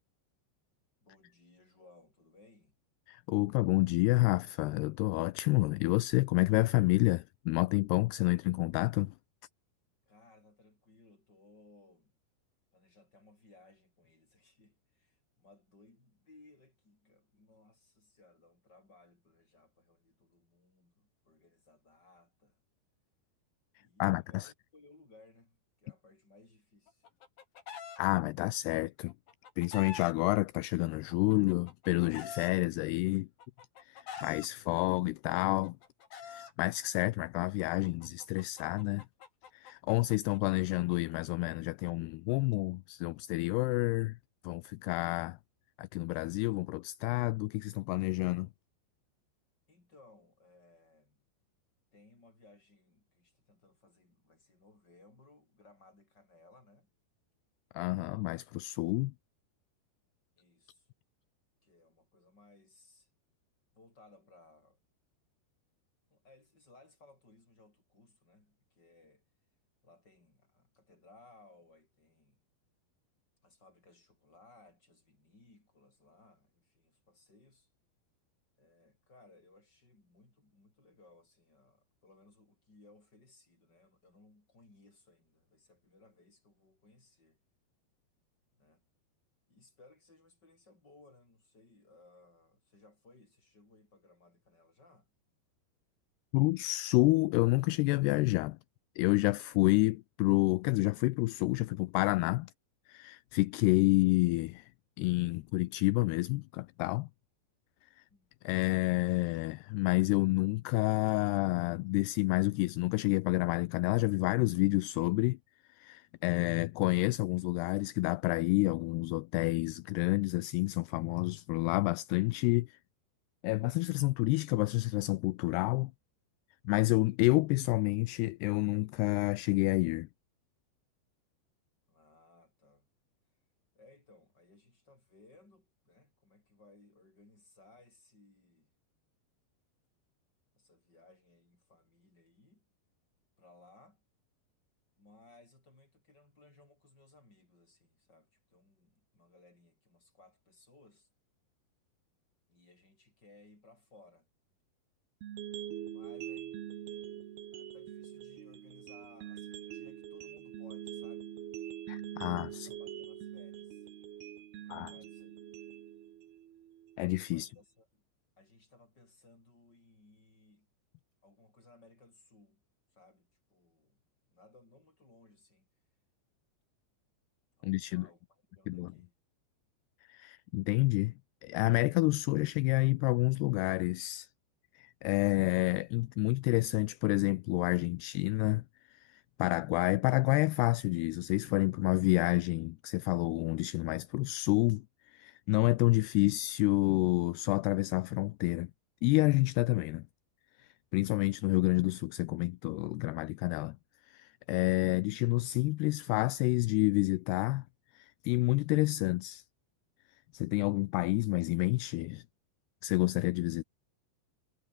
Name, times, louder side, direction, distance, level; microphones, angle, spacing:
voice 1, 1.0-2.8 10.0-12.1 12.7-22.6 23.8-27.1 49.7-51.2 51.9-56.9 58.9-59.0 60.4-60.9 61.6-63.1 63.7-64.8 66.1-69.2 69.8-72.4 73.4-77.7 78.6-87.4 88.5-88.8 89.5-95.1 108.1-108.3 131.9-132.9 133.7-138.7 140.5-142.6 143.4-144.0 145.0-151.1 152.5-154.3 155.8-156.7 157.0-161.4 162.1-163.9 164.5-165.5 167.3-168.0 168.4-170.7 171.2-172.6 172.9-174.0 174.3-175.7 177.5-179.1 200.6-200.7, left 3 dB, 20° left, 7.1 m, -62 dB
voice 2, 3.1-9.1 24.0-24.5 28.0-29.1 29.6-33.3 33.8-35.8 36.2-39.0 39.5-44.2 44.4-45.4 45.8-48.5 57.7-59.1 96.3-98.6 99.0-102.5 102.9-104.7 105.0-107.1 108.5-115.4 115.8-122.8 123.4-125.9 126.7-130.1 161.9-162.7 164.7-164.9 167.0-167.5 177.6-178.1 178.7-178.9 180.1-181.1 181.4-184.3 184.8-188.6 188.9-194.9 195.1-198.7 199.0-200.1 200.9-203.8 204.1-207.6 208.0-209.4 210.3-212.2 212.8-213.6, left 21 dB, 80° left, 2.5 m, -29 dB
Chicken rooster, 26.9-28.0 29.1-30.1 31.1-32.5 33.4-34.5 35.5-36.5 37.6-41.0, left 7 dB, 55° left, 4.7 m, -46 dB
sound 1, 155.2-167.2, right 11 dB, 65° right, 3.6 m, -44 dB
omnidirectional pair, 5.1 m